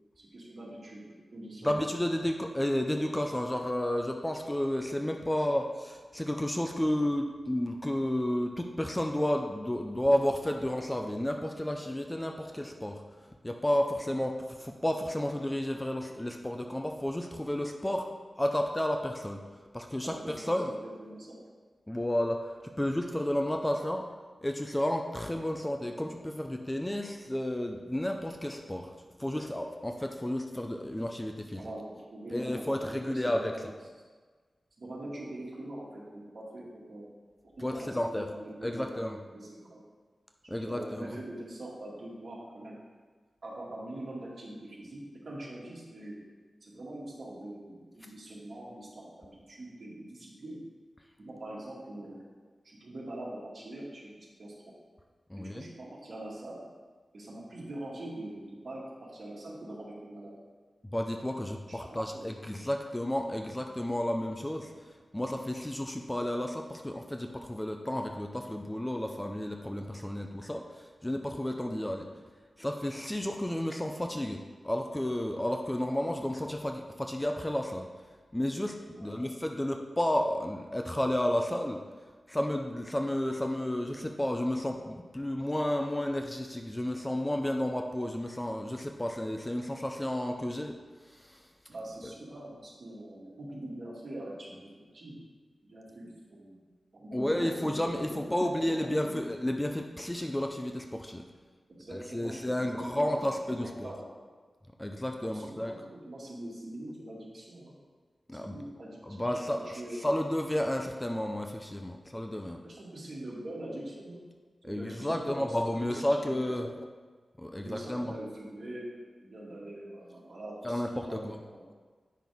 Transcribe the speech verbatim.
C'est question d'habitude, on dit ça. D'habitude et d'éducation, genre euh, je pense que c'est même pas, c'est quelque chose que, que toute personne doit, doit, doit avoir fait durant sa vie, n'importe quelle activité, n'importe quel sport. Il y a pas forcément, faut pas forcément se diriger vers le, les sports de combat, faut juste trouver le sport adapté à la personne. Parce que chaque personne, voilà, tu peux juste faire de la natation et tu seras en très bonne santé. Comme tu peux faire du tennis, euh, n'importe quel sport. Faut juste, en fait, faut juste faire de, une activité physique. Et il faut être régulier avec ça. C'est pour la même chose que l'être humain, en fait. On n'est pas fait pour, pour être sédentaire. Exactement. Exactement. On fait peut-être ça, on va devoir quand même avoir un minimum d'activité physique. Et comme tu l'as dit, c'est vraiment une histoire de positionnement, une histoire d'habitude, de discipline. Moi, par exemple, je suis tombé malade avant-hier, j'ai eu une petite gastro. Oui. Je ne suis pas parti à la salle. Et ça m'a plus dérangé de ne pas être parti à la salle que d'avoir été malade. Bah, dis-toi que je partage exactement, exactement la même chose. Moi, ça fait six jours que je suis pas allé à la salle parce que en fait, j'ai pas trouvé le temps avec le taf, le boulot, la famille, les problèmes personnels, tout ça. Je n'ai pas trouvé le temps d'y aller. Ça fait six jours que je me sens fatigué. Alors que, alors que normalement, je dois me sentir fatigué après la salle. Mais juste le fait de ne pas être allé à la salle, ça me, ça me, ça me, je sais pas, je me sens plus, moins, moins énergétique, je me sens moins bien dans ma peau, je me sens, je sais pas, c'est, c'est une sensation que j'ai. Ah, c'est sûr, parce qu'on oublie bien faire avec une petite, bien fait. Ouais, il faut jamais, il faut pas oublier les bienfaits, les bienfaits psychiques de l'activité sportive. C'est, c'est un grand aspect du sport. Exactement. Moi, c'est limite une addiction. Ah, bah ça, ça le devient à un certain moment, effectivement. Ça le devient. Je trouve que c'est une bonne addiction. Exactement, pas vaut mieux ça que. Exactement. Faire n'importe quoi.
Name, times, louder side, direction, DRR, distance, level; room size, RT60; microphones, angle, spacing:
voice 1, 0.2-1.0 1.3-1.8 20.0-21.4 31.5-31.8 32.1-32.8 33.1-33.7 34.8-37.1 37.7-39.9 40.6-42.8 43.4-46.2 46.6-50.6 51.2-52.2 52.6-54.8 55.4-56.6 57.1-58.8 59.1-60.3 62.1-62.3 78.9-79.2 91.7-95.2 95.6-96.6 96.9-99.2 101.7-103.2 103.5-104.1 105.2-107.8 108.3-110.0 112.6-114.2 114.6-116.2 116.5-116.7 117.6-118.9 119.2-120.8 121.1-121.6, right 1 dB, 55° right, -4 dB, 2.1 m, -43 dB
voice 2, 1.6-13.0 13.4-18.1 18.4-19.4 19.7-20.7 21.9-24.1 24.4-28.9 29.2-31.6 32.3-33.7 37.6-38.3 38.6-39.2 40.5-41.2 55.3-55.6 60.9-64.7 65.1-72.1 72.6-77.9 78.3-81.8 82.3-90.7 91.1-91.4 92.0-92.1 97.1-101.2 101.9-103.9 104.8-105.7 108.3-108.6 109.0-112.6 114.6-116.7 117.4-118.1 120.6-121.4, left 1 dB, 10° left, 4 dB, 0.5 m, -32 dB
9.2 x 5.9 x 3.5 m, 1.4 s
wide cardioid pair, 100°, 0 cm